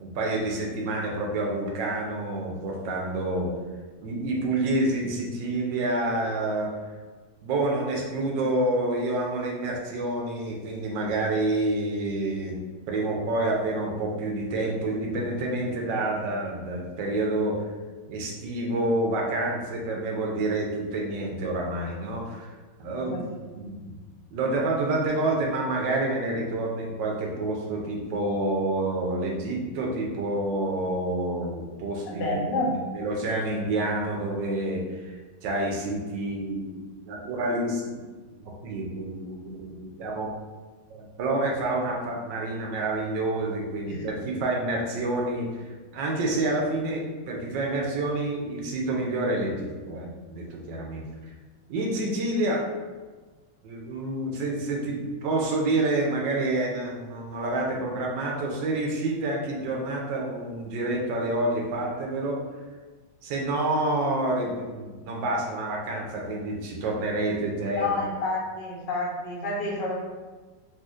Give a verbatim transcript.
un paio di settimane proprio a Vulcano, portando i, i pugliesi in Sicilia. Boh, non escludo, io amo le immersioni, quindi magari prima o poi, appena un po' più di tempo, indipendentemente da, da, dal periodo estivo, vacanze, per me vuol dire tutto e niente oramai, no? Um, L'ho già fatto tante volte, ma magari me ne ritorno in qualche posto tipo l'Egitto, tipo posti Bello. nell'Oceano Indiano dove c'hai i siti naturalistici, quindi, diciamo, flora e fauna fa- marina meravigliosi, quindi per chi fa immersioni, anche se alla fine per chi fa immersioni il sito migliore è l'Egitto, eh, detto chiaramente. In Sicilia. Mm, Se, se ti posso dire, magari eh, non non l'avete programmato, se riuscite anche in giornata un giretto alle Olie fatevelo, se no eh, non basta una vacanza, quindi ci tornerete. No, Cioè, infatti, infatti, infatti, so-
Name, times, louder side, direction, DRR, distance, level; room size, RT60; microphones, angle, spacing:
voice 1, 0.0-3.5 4.0-6.7 7.4-12.6 12.9-17.6 18.1-22.5 22.8-23.2 23.6-24.0 24.3-35.1 35.4-36.8 37.1-38.0 38.4-40.3 40.9-45.6 45.9-51.1 51.7-52.6 53.6-62.4 63.2-67.9, right 2 dB, 85° right, -1 dB, 1.3 m, -28 dB
voice 2, 32.0-32.7 43.9-44.0 67.8-69.9, left 2 dB, 80° left, -4 dB, 1.5 m, -29 dB
4.1 x 2.4 x 2.4 m, 1.3 s
omnidirectional pair, 1.9 m